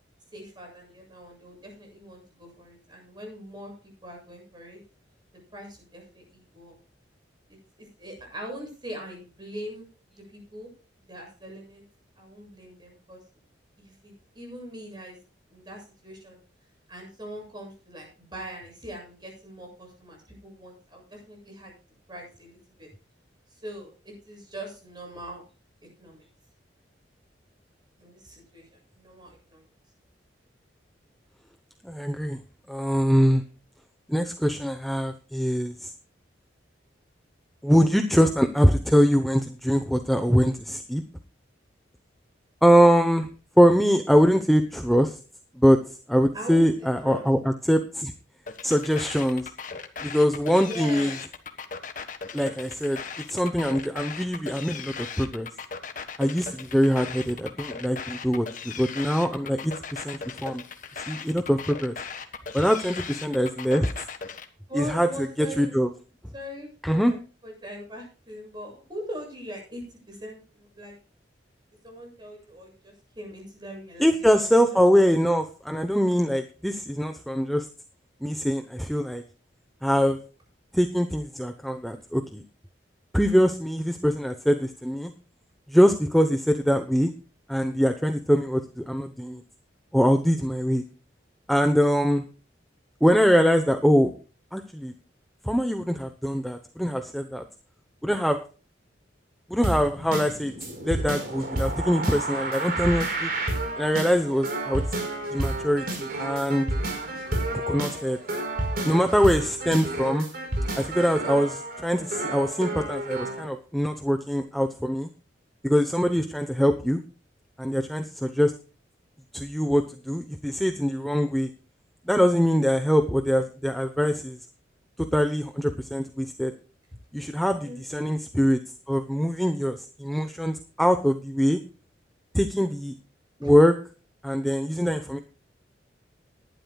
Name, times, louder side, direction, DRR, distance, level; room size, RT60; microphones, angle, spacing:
voice 1, 0.3-4.8 5.5-6.8 7.5-9.8 10.2-10.7 11.1-11.8 12.2-13.2 13.8-15.2 15.5-16.4 16.9-21.7 22.1-22.9 23.6-25.4 26.0-26.3 28.0-29.6 46.3-47.3 50.6-51.2 62.8-62.9 64.7-65.7 66.3-69.8 70.1-70.9 71.8-74.8 127.6-128.1 133.4-133.5, equal, 25° right, 2 dB, 7.4 m, -41 dB
voice 2, 31.8-32.4 32.7-33.4 34.1-35.9 37.6-41.0 42.6-43.3 43.6-45.2 45.6-45.8 46.1-48.1 48.6-49.5 50.0-51.2 52.3-53.0 53.3-55.5 56.2-60.6 61.1-61.9 62.5-63.9 64.7-65.9 66.8-67.1 74.0-77.7 78.2-79.2 79.8-80.2 80.7-82.4 83.1-85.1 85.7-87.1 87.5-89.4 89.9-90.8 91.5-92.2 93.0-94.1 94.5-94.9 95.4-97.4 98.0-98.4 99.5-100.5 100.8-103.3 103.8-104.9 105.3-106.7 107.5-108.2 108.8-110.3 110.7-115.1 115.6-117.0 117.6-118.5 119.3-121.5 122.1-124.4 125.1-126.5 127.1-128.6 128.9-131.6 132.3-132.9 133.4-133.8 134.2-135.2, equal, ahead, 6 dB, 0.8 m, -23 dB
sound 1, 48.5-64.5, left 5 dB, 45° left, 1.4 m, -38 dB
sound 2, 99.6-113.4, right 1 dB, 55° right, 4.8 m, -30 dB
20.0 x 11.5 x 2.3 m, 0.36 s
head